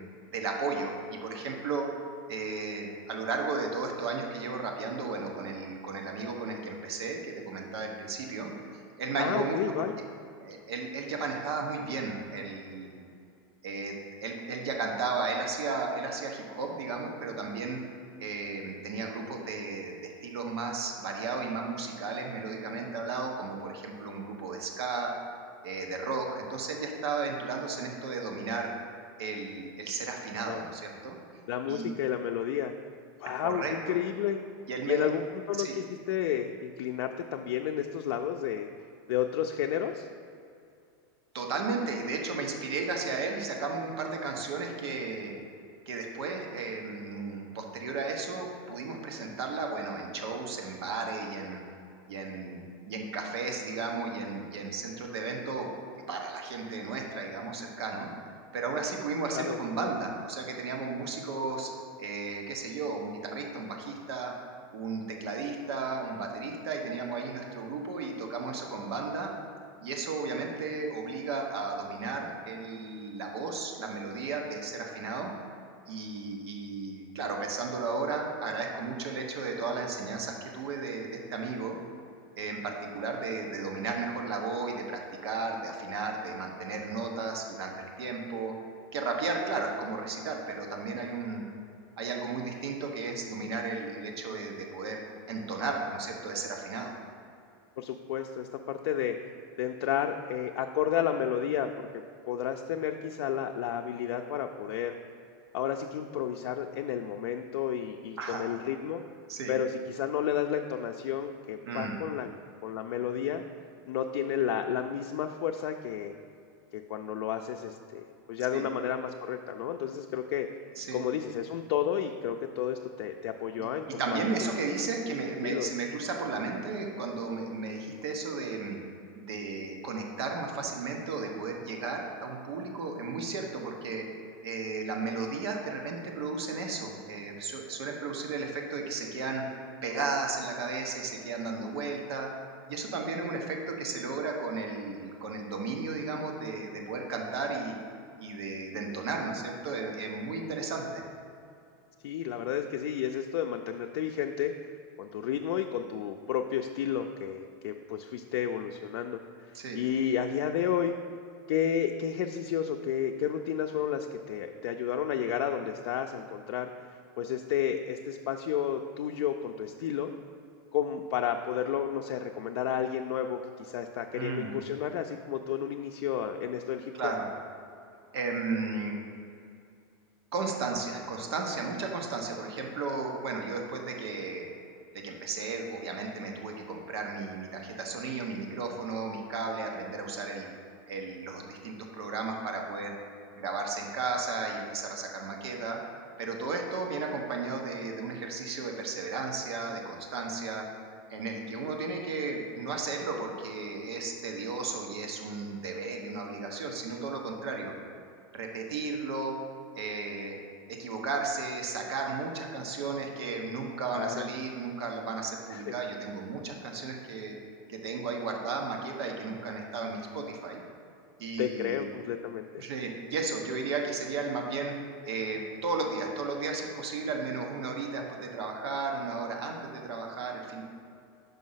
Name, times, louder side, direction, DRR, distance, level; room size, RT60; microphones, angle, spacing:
voice 1, 0.3-1.9 2.3-8.5 9.0-9.8 10.4-13.1 13.6-17.8 18.2-25.1 25.6-28.7 29.2-31.2 31.7-31.9 33.4-34.0 34.7-35.1 35.6-35.8 41.3-45.3 45.9-51.6 52.1-55.7 56.1-58.1 58.5-61.7 62.0-64.5 64.7-69.3 69.8-75.3 75.9-81.8 82.4-88.5 88.9-91.4 92.0-96.9 108.2-108.4 109.3-109.6 111.7-112.0 118.5-118.6 120.8-121.0 123.6-128.8 129.1-134.0 134.4-142.3 142.7-147.8 148.2-151.0 159.5-159.8 174.1-174.5 176.9-177.2 178.1-178.9 180.3-184.5 184.9-190.5 190.9-192.9 193.4-195.8 196.2-200.6 201.1-207.7 208.3-209.3 209.8-210.4 210.7-217.4 217.7-220.6 221.2-221.9 222.6-224.7 225.1-230.6, right 4 dB, 90° right, 2 dB, 1.1 m, -34 dB
voice 2, 9.2-9.9 30.5-30.6 31.5-32.7 33.2-34.4 34.9-35.7 36.1-38.7 39.1-40.1 59.3-59.9 97.8-99.2 99.6-101.9 102.3-105.0 105.5-109.0 109.5-112.3 112.6-113.4 113.9-116.1 116.7-120.5 120.9-124.2 125.4-125.7 152.0-154.5 155.0-160.9 161.5-166.7 167.2-170.1 170.7-177.1 213.9-214.3 215.5-215.7 221.4-222.5, left 10 dB, 75° left, 4 dB, 0.4 m, -31 dB
5.5 x 5.2 x 5.6 m, 2.5 s
supercardioid pair, 145°, 13 cm